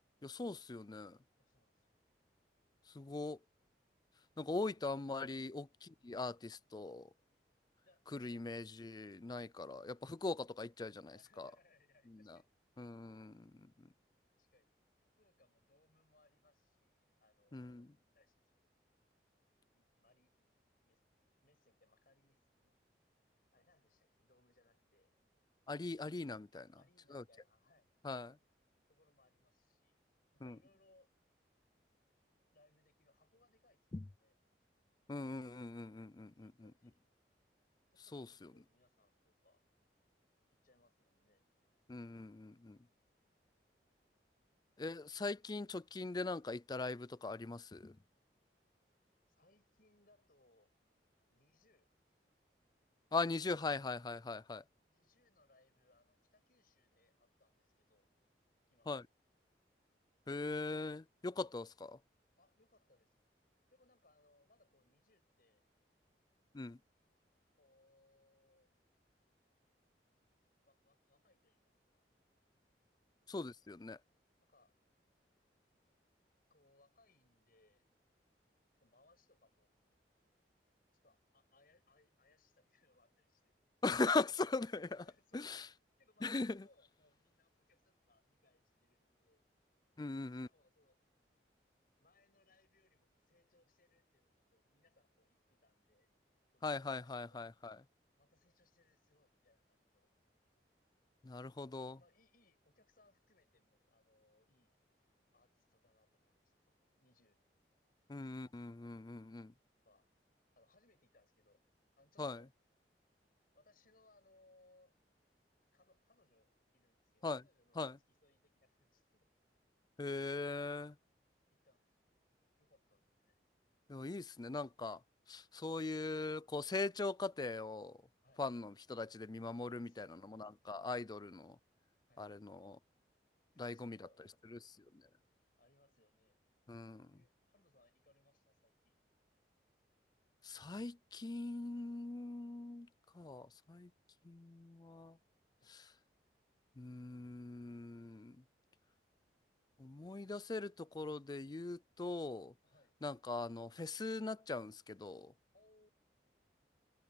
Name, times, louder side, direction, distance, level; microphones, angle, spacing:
voice 1, 0.2-1.2 3.0-3.4 4.4-5.6 6.0-7.1 8.1-11.5 12.8-13.5 17.5-17.9 25.7-26.6 27.1-27.2 28.0-28.3 30.4-30.5 33.9-34.0 35.1-36.3 38.1-38.3 41.9-42.8 44.8-47.9 53.1-54.6 58.9-59.0 60.3-62.0 66.5-66.8 73.3-74.0 83.8-84.9 85.3-85.7 86.2-86.6 90.0-90.5 96.6-97.7 101.2-102.0 108.1-109.5 112.2-112.4 117.2-117.4 117.8-118.0 120.0-120.9 123.9-125.0 125.3-127.9 128.4-131.6 132.2-132.8 133.6-134.0 136.7-137.1 140.4-142.9 143.2-143.9 144.2-145.2 146.8-148.4 149.8-152.5 153.0-155.3, left 3 dB, 25° left, 0.4 m, -41 dB
voice 2, 1.4-1.9 4.4-5.0 5.2-5.6 7.8-8.5 11.1-12.5 14.4-14.8 15.2-18.7 19.5-20.5 20.8-21.0 21.4-22.7 23.5-25.1 26.5-27.9 28.9-31.1 32.5-34.4 36.2-37.0 37.9-39.6 40.5-41.5 49.3-50.7 51.3-51.9 54.9-58.1 58.7-59.1 62.4-63.3 63.7-65.6 67.6-68.7 70.6-72.1 74.4-74.7 76.5-77.8 78.8-79.7 81.0-83.6 84.7-85.6 86.0-89.4 89.9-91.0 92.0-96.1 96.5-97.6 98.2-100.1 102.0-104.8 105.3-107.5 109.8-110.1 110.5-111.7 112.0-112.5 113.5-114.9 115.7-119.3 121.5-121.9 122.6-123.4 128.2-128.5 129.7-130.4 132.1-132.3 133.6-134.3 135.6-136.4 137.1-139.0 145.6-145.8 152.6-153.0 155.5-155.9, left 2 dB, 55° left, 7.8 m, -72 dB
head